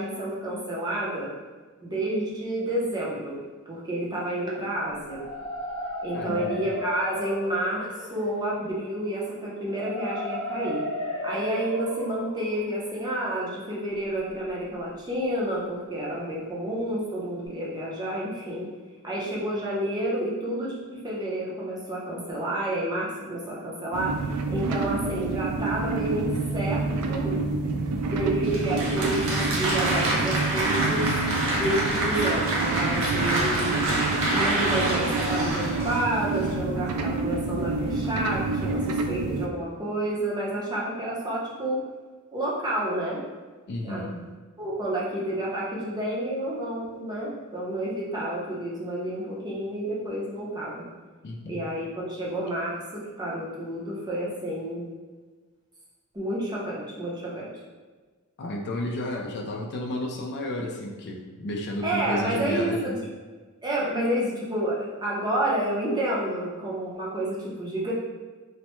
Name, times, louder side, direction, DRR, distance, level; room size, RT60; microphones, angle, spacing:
voice 1, 0.0-1.3 1.8-3.4 3.7-5.2 6.0-10.8 11.2-18.7 19.0-27.4 28.1-31.1 31.4-33.8 34.3-41.9 42.3-43.2 43.8-44.2 44.6-50.8 51.5-52.8 53.2-54.8 56.1-57.5 61.8-62.9 63.6-67.9, right 1 dB, 20° right, -5 dB, 0.6 m, -30 dB
sound 1, 4.9-14.8, left 1 dB, 25° left, 0.7 m, -36 dB
voice 2, 6.1-6.6 43.7-44.1 51.2-51.7 58.4-62.9, left 1 dB, 50° left, 0 dB, 0.4 m, -32 dB
sound 2, 23.9-39.5, right 3 dB, 90° right, 0.3 m, -28 dB
Applause, 28.4-36.5, right 1 dB, 60° right, 0.7 m, -27 dB
3.1 x 2.1 x 2.9 m, 1.4 s
head